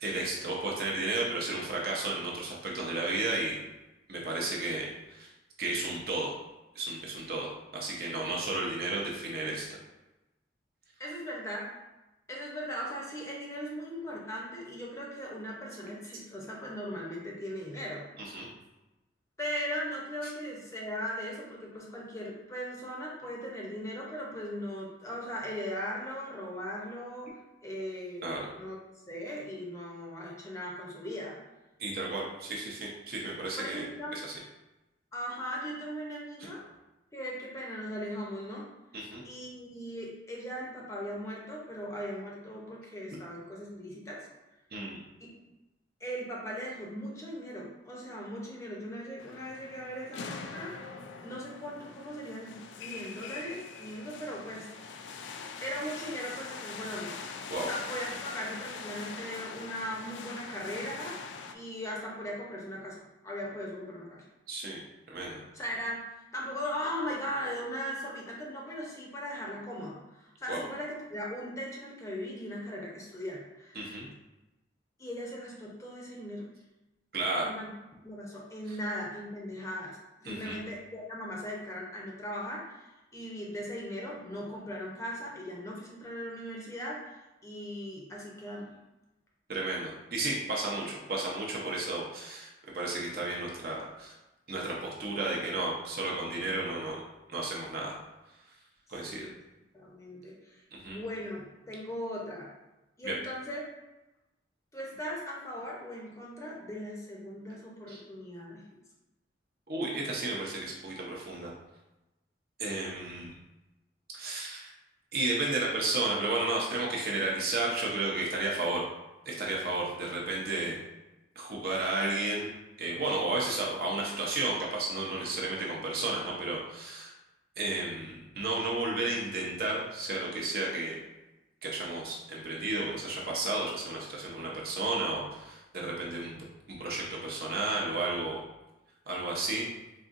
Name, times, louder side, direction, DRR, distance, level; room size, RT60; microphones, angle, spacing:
voice 1, 0.0-3.6 4.1-5.3 5.6-6.3 6.7-9.7 18.3-18.5 28.2-28.5 31.8-33.9 34.1-34.2 39.1-39.2 44.7-45.0 57.5-57.7 64.5-64.8 65.1-65.4 70.5-70.6 73.8-74.1 77.1-77.5 80.2-80.6 89.5-92.5 92.7-94.1 94.5-97.0 97.3-97.9 98.9-99.3 100.7-101.0 103.0-103.1 107.9-108.0 109.7-111.5 112.6-113.3 114.1-114.7 115.1-118.8 119.3-120.8 121.4-122.5 122.8-127.1 127.6-131.0 131.6-136.4 136.7-138.4 139.1-139.7, right 2 dB, 55° right, -3 dB, 0.7 m, -33 dB
voice 2, 11.0-11.7 12.3-18.1 19.4-27.3 27.6-28.8 29.1-31.4 33.6-34.2 35.1-36.6 37.1-38.7 39.2-44.3 46.0-50.7 51.2-54.7 55.6-57.2 57.6-61.2 61.5-64.2 65.5-66.0 66.3-74.0 75.0-76.5 77.3-77.7 78.0-88.7 99.1-99.4 99.7-102.5 103.0-103.6 104.7-108.8 134.7-134.9, equal, 15° left, -3 dB, 0.6 m, -39 dB
sound 1, 49.2-61.5, left 5 dB, 90° left, 0.3 m, -43 dB
4.0 x 2.6 x 2.5 m, 1.0 s
head